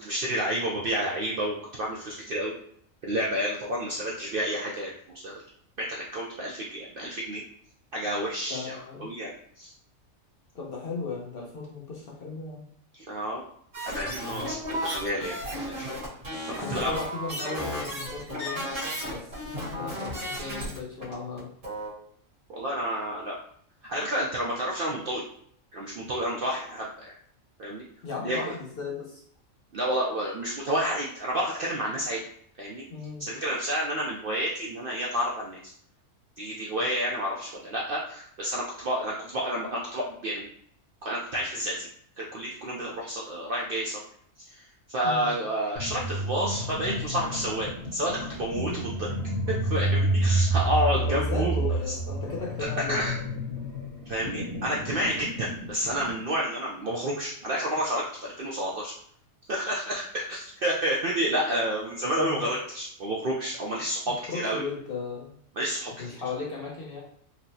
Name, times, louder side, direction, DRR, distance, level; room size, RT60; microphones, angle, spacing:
voice 1, 0.0-2.5 3.0-4.9 5.2-5.3 5.8-7.4 7.9-9.3 9.6-9.7 12.9-13.4 13.8-15.9 16.6-17.0 22.5-23.3 23.9-25.2 25.7-27.1 27.6-27.8 28.2-28.5 29.7-32.2 32.6-32.8 33.2-35.6 36.4-40.4 41.0-41.9 42.2-44.0 44.5-49.1 49.5-51.5 52.6-53.2 54.1-58.9 59.5-64.6 65.6-66.2, equal, 65° right, -3 dB, 0.5 m, -30 dB
voice 2, 8.5-9.1 10.5-12.7 16.6-18.7 19.0-21.5 28.0-29.2 32.9-33.2 45.0-45.3 51.0-53.0 62.2-62.5 64.3-65.4 66.0-67.0, left 4 dB, 55° left, -2 dB, 0.7 m, -36 dB
sound 1, 13.7-20.8 21.0-21.1 21.4-21.9, equal, 85° right, 1.9 m, -34 dB
sound 2, 45.7-56.2, right 1 dB, 20° left, 0.7 m, -29 dB
4.1 x 2.0 x 2.7 m, 0.64 s
omnidirectional pair, 1.4 m